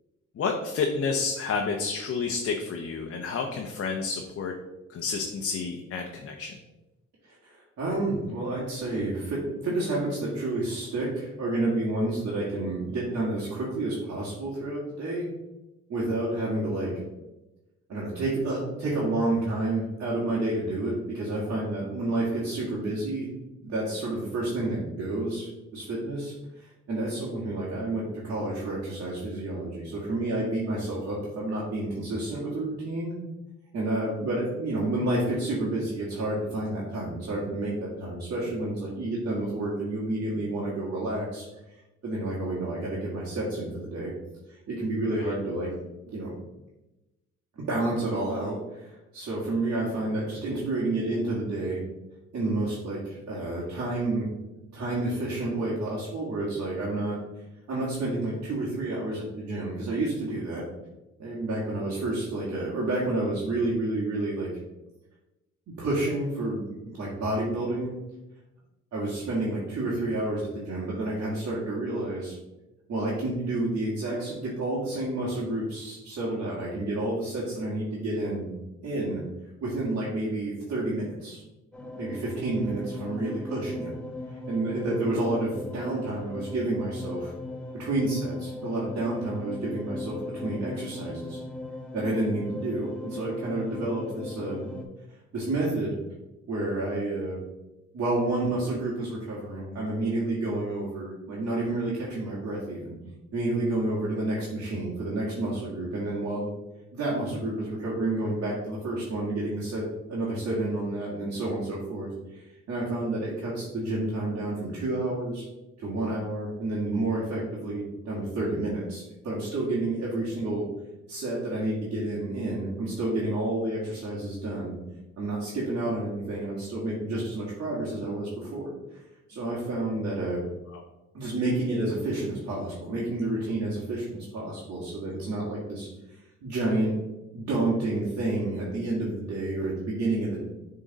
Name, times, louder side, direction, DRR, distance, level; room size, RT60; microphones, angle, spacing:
voice 1, 0.3-4.5 4.9-6.6 45.1-45.3 130.7-130.8, left 5 dB, 50° left, 2 dB, 0.8 m, -30 dB
voice 2, 7.2-15.3 15.9-16.9 17.9-23.3 23.6-33.1 33.7-41.5 42.0-44.1 44.5-45.7 46.1-46.3 47.6-51.8 52.3-54.3 54.7-57.2 57.7-60.6 61.2-64.5 65.8-67.9 68.9-72.4 72.9-78.5 78.8-79.2 79.6-81.4 82.0-83.9 84.3-87.3 87.7-91.4 91.9-94.7 95.3-96.0 96.5-97.4 97.9-103.0 103.3-106.5 106.9-109.8 110.1-115.4 115.8-120.6 121.1-124.7 125.2-129.0 129.3-130.4 131.1-136.9 137.3-140.4, right 2 dB, 55° right, -6 dB, 1.9 m, -30 dB
Scary engine, 81.7-94.8, left 1 dB, 5° left, 1.2 m, -38 dB
7.1 x 3.8 x 4.1 m, 1.0 s
cardioid pair, 90°, 30 cm